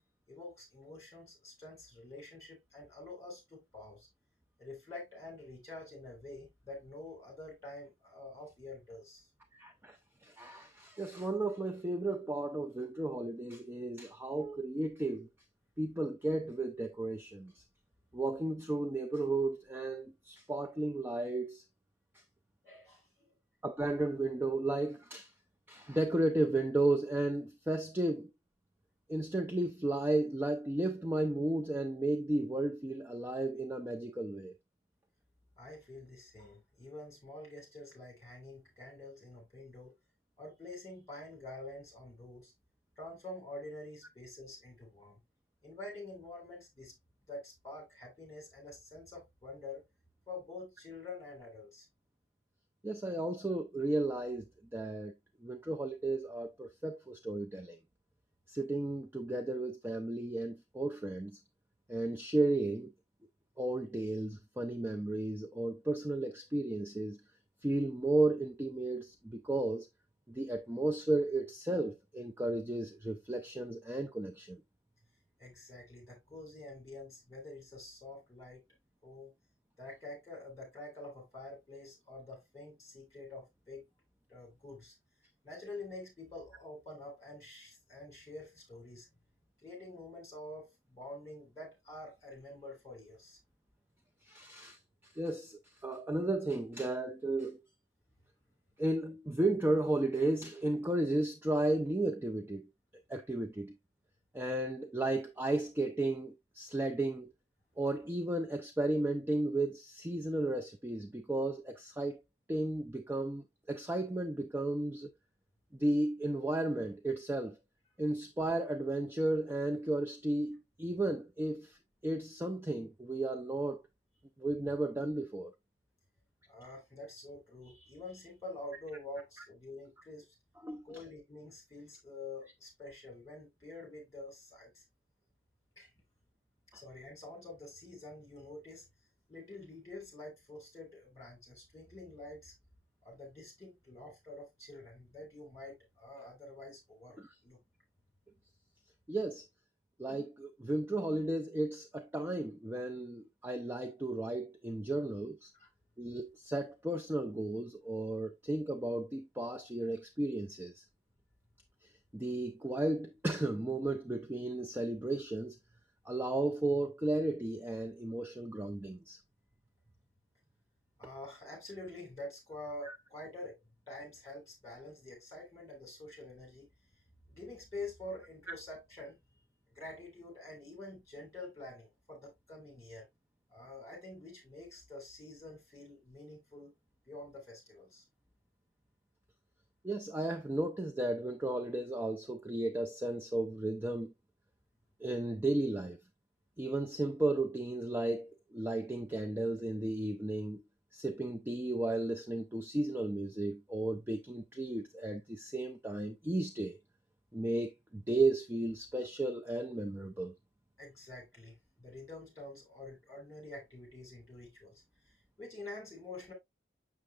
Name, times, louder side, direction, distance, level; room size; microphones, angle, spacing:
voice 1, 0.3-4.1 4.6-9.3 22.6-23.3 35.6-39.9 40.4-42.5 43.0-45.2 45.6-46.9 47.3-49.8 50.3-51.9 75.4-78.6 79.0-79.3 79.8-83.9 84.3-84.9 85.4-89.2 89.6-93.4 126.5-130.4 130.8-134.8 135.8-135.9 136.7-138.8 139.3-142.5 143.0-147.6 155.5-155.7 171.0-173.6 173.9-176.7 177.3-179.2 179.7-183.1 183.5-186.7 187.1-188.0 210.8-214.8 215.4-216.3, left 2 dB, 15° left, 3.9 m, -47 dB
voice 2, 9.5-15.3 15.8-17.6 18.1-21.6 22.1-22.2 23.6-25.3 25.7-28.3 29.1-34.5 52.8-55.1 55.4-57.8 58.5-61.4 61.9-62.9 63.6-67.2 67.6-69.9 70.3-74.6 94.2-97.6 98.8-102.7 103.1-103.8 104.3-107.3 107.8-112.2 112.5-115.1 115.8-117.6 118.0-123.8 124.4-125.5 130.6-130.8 147.2-147.3 149.1-149.4 150.0-155.5 156.0-160.8 162.1-165.6 166.1-169.2 172.8-173.0 189.8-194.1 195.0-196.0 196.6-200.6 200.9-206.8 207.3-210.3, right 2 dB, 10° right, 0.4 m, -34 dB
7.0 x 6.4 x 2.3 m
head